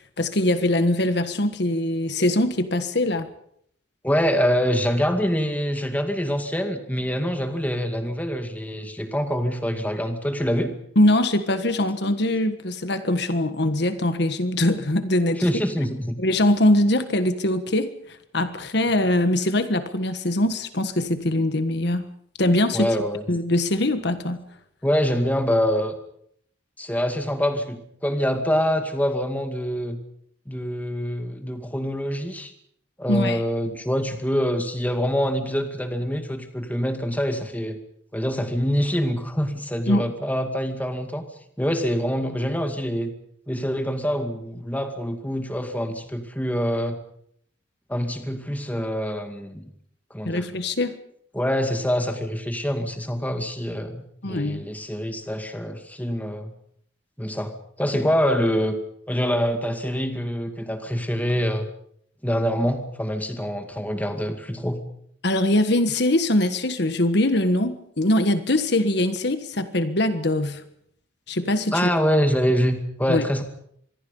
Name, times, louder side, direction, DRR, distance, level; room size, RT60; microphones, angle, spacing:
voice 1, 0.2-3.3 10.9-15.5 16.2-22.0 22.4-22.9 23.3-24.4 33.1-33.4 39.9-40.0 50.2-51.0 54.2-54.6 65.2-70.6 71.3-71.9 73.1-73.2, left 1 dB, 60° left, 10 dB, 1.5 m, -22 dB
voice 2, 4.0-10.7 15.4-16.2 22.7-23.2 24.8-26.0 26.8-30.0 30.5-32.5 33.0-37.8 38.1-41.2 41.6-43.1 43.5-47.0 47.9-49.6 50.1-50.4 51.3-56.5 57.2-57.5 57.8-58.8 59.1-61.7 62.2-64.8 71.7-73.4, equal, 10° left, 6 dB, 2.2 m, -25 dB
26.0 x 22.0 x 5.5 m, 0.68 s
head